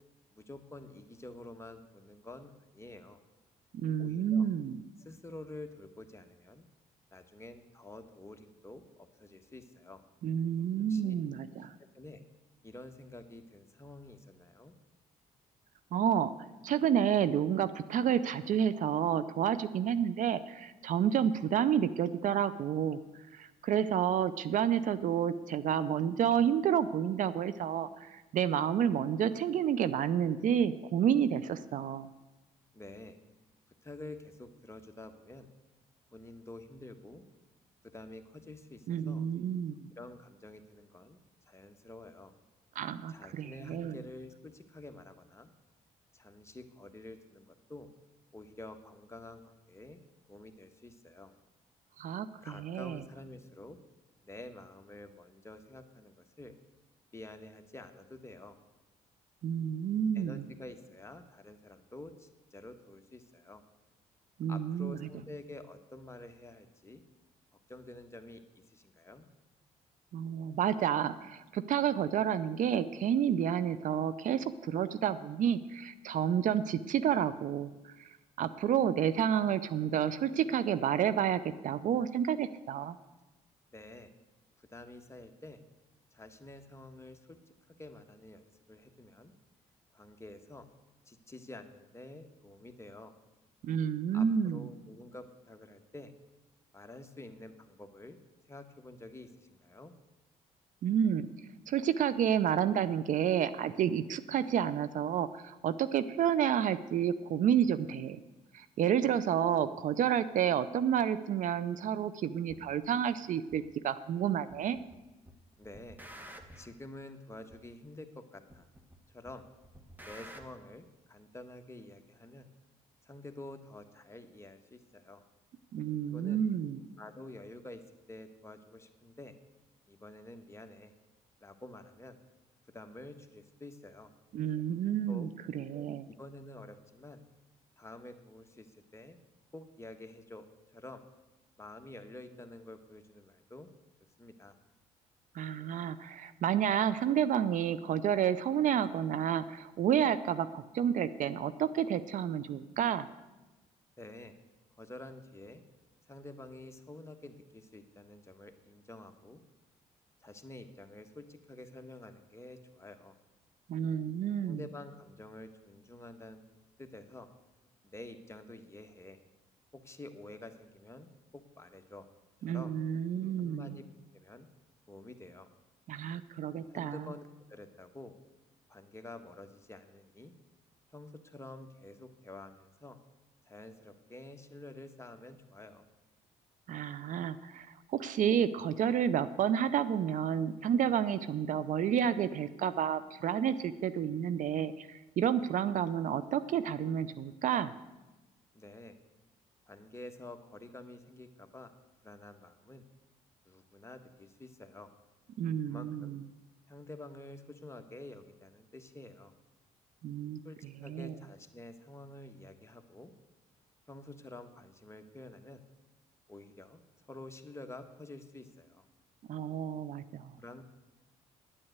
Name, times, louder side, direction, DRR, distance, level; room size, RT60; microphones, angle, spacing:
voice 1, 0.3-3.2 4.0-4.5 5.0-6.7 7.1-10.0 10.9-11.1 11.9-12.2 12.6-14.8 32.7-33.2 33.8-35.5 36.1-37.3 37.8-39.2 40.0-42.3 43.1-45.5 46.1-47.9 48.3-50.0 50.3-51.3 52.4-53.8 54.2-56.6 57.1-58.6 60.1-63.6 64.5-67.0 67.7-69.3 83.7-84.1 84.7-85.6 86.1-87.4 87.8-89.3 89.9-90.7 91.0-93.1 94.1-96.1 96.7-98.2 98.5-99.9 115.6-116.0 116.6-118.7 119.1-119.4 120.0-122.5 123.0-125.2 126.1-126.4 127.0-127.8 128.1-129.4 129.9-130.9 131.4-132.2 132.7-134.1 135.1-135.3 136.1-137.2 137.8-139.2 139.5-141.0 141.6-143.7 144.2-144.6 154.0-154.3 154.8-155.6 156.1-159.4 160.2-163.2 164.4-166.4 166.8-167.3 167.8-169.2 169.7-172.1 172.4-172.7 173.4-173.9 174.1-174.5 174.9-175.5 176.7-178.2 178.7-180.3 180.9-183.0 183.4-185.9 198.5-199.0 199.7-201.7 202.0-202.8 203.4-204.9 205.7-206.2 206.7-209.3 210.4-213.1 213.9-215.6 216.3-218.9 220.4-220.6, left 2 dB, 20° left, 6 dB, 1.4 m, -49 dB
voice 2, 3.7-4.8 10.2-11.7 15.9-16.3 16.6-23.0 23.3-32.1 38.9-39.9 42.8-44.0 52.0-53.0 59.4-60.4 64.4-65.0 70.1-77.7 78.0-78.1 78.4-83.0 93.6-94.7 100.8-101.3 101.7-108.2 108.5-114.8 125.7-126.8 134.3-135.3 135.5-136.1 145.3-153.1 163.7-164.6 172.4-173.8 175.9-177.1 186.7-197.7 205.4-206.2 210.0-210.4 210.8-211.1 219.3-220.2, right 9 dB, 65° right, 15 dB, 0.6 m, -30 dB
sound 1, 112.5-112.6 113.5-113.6 114.5-115.0 115.2-116.7 117.5-117.6 118.5-119.0 119.2-120.5, right 1 dB, 10° right, 1.5 m, -50 dB
10.0 x 8.9 x 8.1 m, 1.1 s
supercardioid pair, 70°, 15 cm